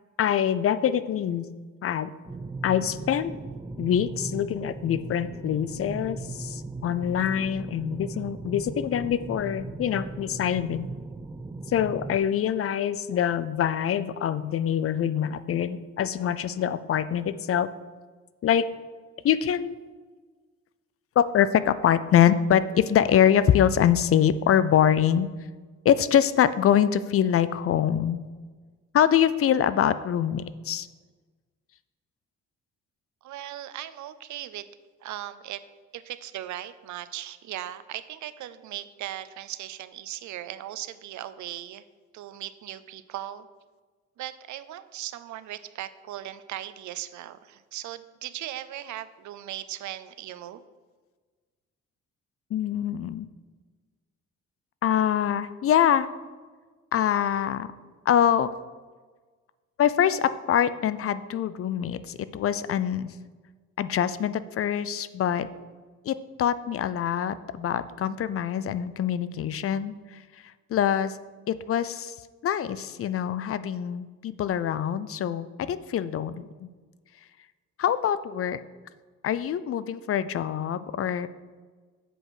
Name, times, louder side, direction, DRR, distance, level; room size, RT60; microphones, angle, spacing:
voice 1, 0.2-1.5 1.8-2.1 2.6-3.3 3.8-10.9 11.7-17.7 18.4-18.7 19.2-19.7 21.2-25.3 25.8-28.2 28.9-30.9 52.5-53.3 54.8-56.1 56.9-57.7 58.1-58.5 59.8-63.1 63.8-65.5 66.0-70.2 70.7-71.2 71.5-72.2 72.4-76.7 77.8-78.6 79.2-81.3, left 9 dB, 50° left, 15 dB, 0.5 m, -24 dB
sound 1, 2.2-12.2, right 2 dB, 10° right, 0.4 m, -38 dB
voice 2, 33.2-34.6 35.0-35.6 35.9-41.8 42.1-43.5 44.2-50.6, right 13 dB, 70° right, 13 dB, 0.6 m, -38 dB
7.8 x 4.9 x 6.2 m, 1.4 s
cardioid pair, 90°, 30 cm